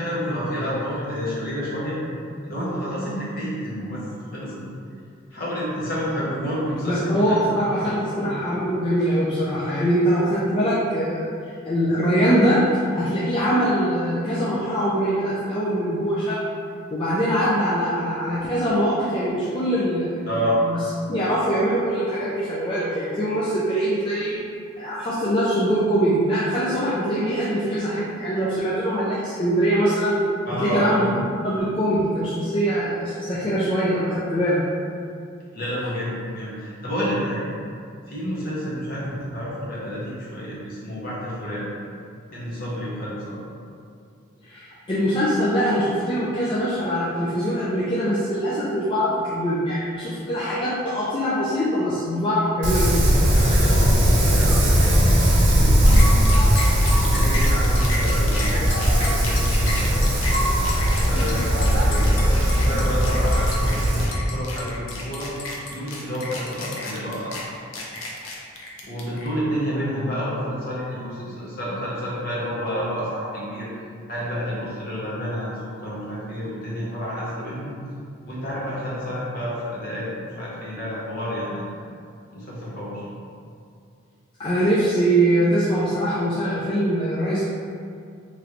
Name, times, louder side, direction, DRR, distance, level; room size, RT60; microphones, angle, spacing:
voice 1, 0.0-2.0 2.5-4.0 4.3-4.6 5.3-7.4 20.2-20.6 30.4-30.9 35.5-37.5 38.1-41.7 42.3-43.4 53.3-54.9 55.3-56.1 56.9-60.1 61.1-65.3 65.7-67.4 68.8-73.7 74.1-77.7 78.3-80.1 80.4-81.7 82.3-83.1, equal, 45° left, -8 dB, 0.8 m, -29 dB
voice 2, 6.8-11.3 11.6-12.6 13.0-16.4 16.9-20.3 20.6-20.8 21.1-24.4 24.8-30.2 30.5-34.6 44.4-53.2 84.4-87.4, equal, 25° left, -9 dB, 0.3 m, -23 dB
Wind, 52.6-64.0, equal, 60° right, 0.6 m, -18 dB
sound 1, 55.9-69.3, left 2 dB, 85° left, 0.5 m, -32 dB
3.1 x 3.0 x 2.5 m, 2.3 s
head